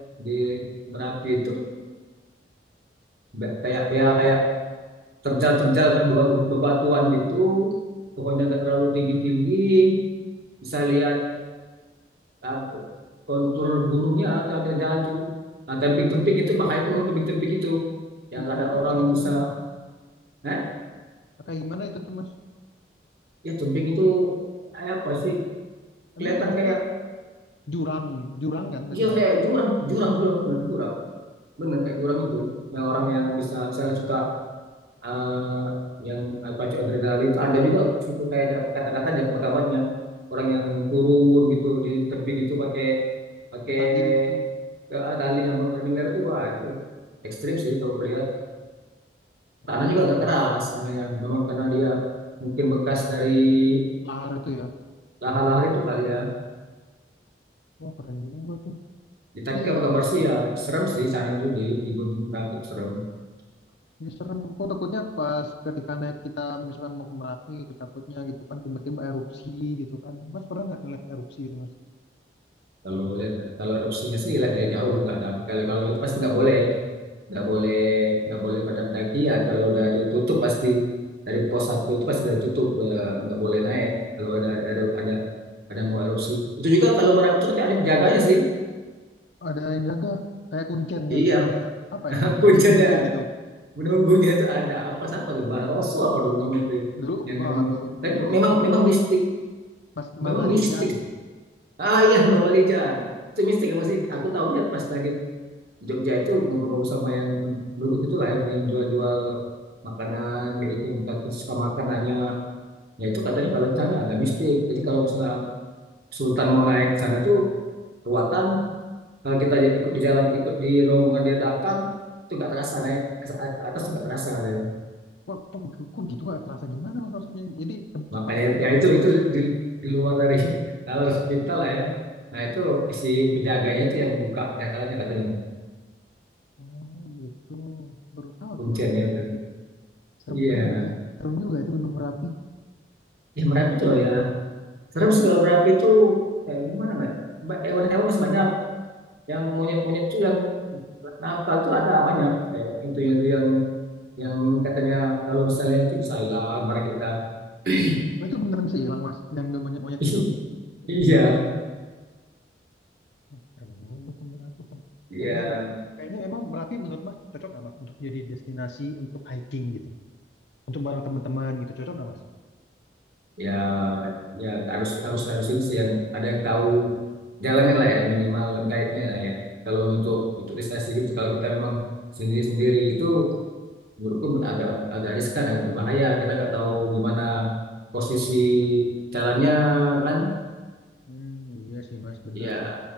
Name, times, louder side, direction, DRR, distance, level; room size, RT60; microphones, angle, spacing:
voice 1, 0.2-1.6 3.3-4.4 5.2-7.7 8.2-10.0 10.6-11.2 12.4-12.8 13.3-15.3 15.7-17.8 18.3-19.5 20.4-20.6 23.4-24.3 24.7-25.4 26.2-26.8 28.9-30.9 31.6-34.3 35.0-35.7 36.0-39.9 40.3-43.0 43.5-44.3 44.9-46.8 47.2-48.3 49.7-52.0 52.4-53.9 55.2-56.3 59.3-63.0 72.8-76.7 77.3-80.8 81.3-83.9 84.2-85.2 85.7-88.5 91.1-91.4 92.1-93.1 93.8-96.9 97.3-99.3 100.2-100.9 101.8-103.1 103.4-105.2 105.8-109.4 109.8-112.3 113.0-115.4 116.1-117.5 118.0-118.6 119.2-121.8 122.3-124.7 128.1-130.5 130.8-132.0 132.3-135.3 138.6-139.3 140.3-140.8 143.4-144.3 144.9-147.1 147.4-148.5 149.3-150.5 151.0-153.6 154.2-157.2 157.6-158.0 160.0-160.3 160.9-161.5 165.1-165.7 173.4-177.0 177.4-179.4 179.6-181.8 182.2-183.3 184.0-187.5 187.9-190.3 192.3-192.8, equal, 60° right, -1 dB, 1.5 m, -23 dB
voice 2, 18.4-19.5 21.5-22.3 26.2-26.8 27.7-29.2 43.8-44.4 49.6-50.3 54.0-54.7 57.8-58.8 59.5-59.8 64.0-71.7 89.4-90.3 90.5-93.3 97.0-98.8 100.0-101.1 125.3-128.8 136.6-139.4 140.3-142.4 158.2-160.2 163.3-164.8 165.2-165.6 166.0-169.8 170.7-172.2 191.1-192.7, left 2 dB, 75° left, 5 dB, 0.6 m, -32 dB
7.8 x 6.6 x 5.7 m, 1.3 s
head